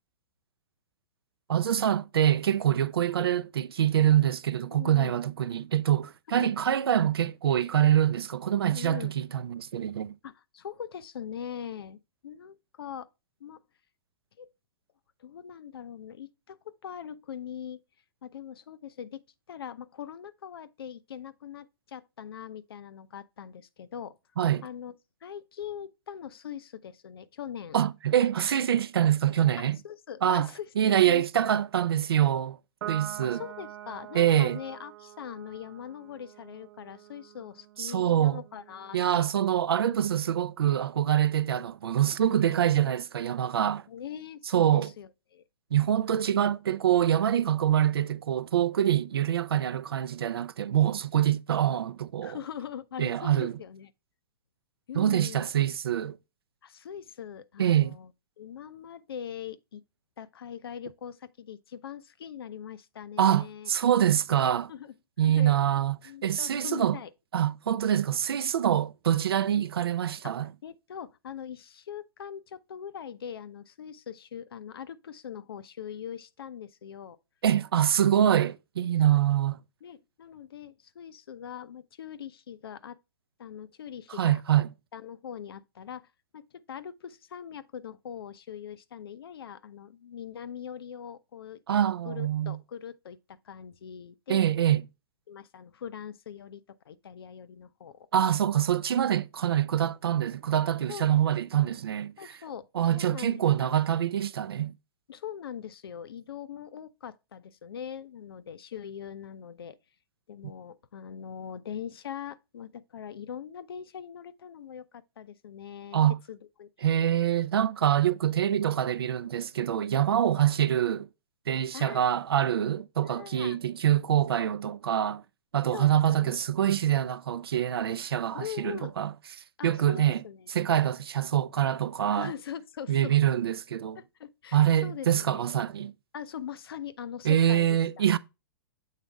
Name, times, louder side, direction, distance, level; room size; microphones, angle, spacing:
voice 1, 1.5-10.1 24.4-24.7 27.7-29.8 30.2-30.5 30.8-32.6 32.9-33.4 34.1-34.6 37.8-38.4 38.9-43.8 44.5-44.9 45.7-52.4 53.0-53.5 54.9-56.2 57.6-58.0 63.2-64.7 65.2-66.0 66.2-67.0 67.3-70.5 77.4-79.6 84.2-84.7 91.7-92.6 94.3-94.8 98.1-102.1 102.7-104.7 115.9-116.2 116.8-121.1 121.5-125.2 125.5-129.1 129.6-130.2 130.5-132.3 132.9-134.0 134.5-135.9 137.2-138.2, right 10 dB, 85° right, 0.5 m, -25 dB
voice 2, 4.7-5.2 6.3-6.5 8.7-9.1 10.2-13.1 13.4-13.6 14.4-14.5 15.2-17.8 18.2-19.2 19.5-24.2 24.6-24.9 25.2-27.8 29.6-31.2 33.2-39.3 41.6-41.7 43.9-45.4 51.7-51.8 52.2-53.9 54.9-55.5 56.6-58.1 58.4-59.8 60.2-63.7 64.7-64.9 65.2-65.6 66.0-67.1 69.5-69.6 70.2-70.3 70.6-77.2 79.0-79.2 79.8-83.0 83.4-84.6 84.9-86.1 86.3-91.6 92.0-94.4 95.3-98.1 100.9-101.2 102.2-102.7 102.9-103.8 105.1-109.8 110.3-116.0 116.3-116.9 120.5-120.6 121.7-122.0 123.0-123.6 125.7-126.4 128.3-128.9 129.6-130.5 132.1-133.2 134.0-135.4 136.1-137.8, left 8 dB, 80° left, 0.6 m, -42 dB
Piano, 32.8-39.5, right 12 dB, 60° right, 0.8 m, -45 dB
7.5 x 4.0 x 3.3 m
hypercardioid pair, 125°, 12 cm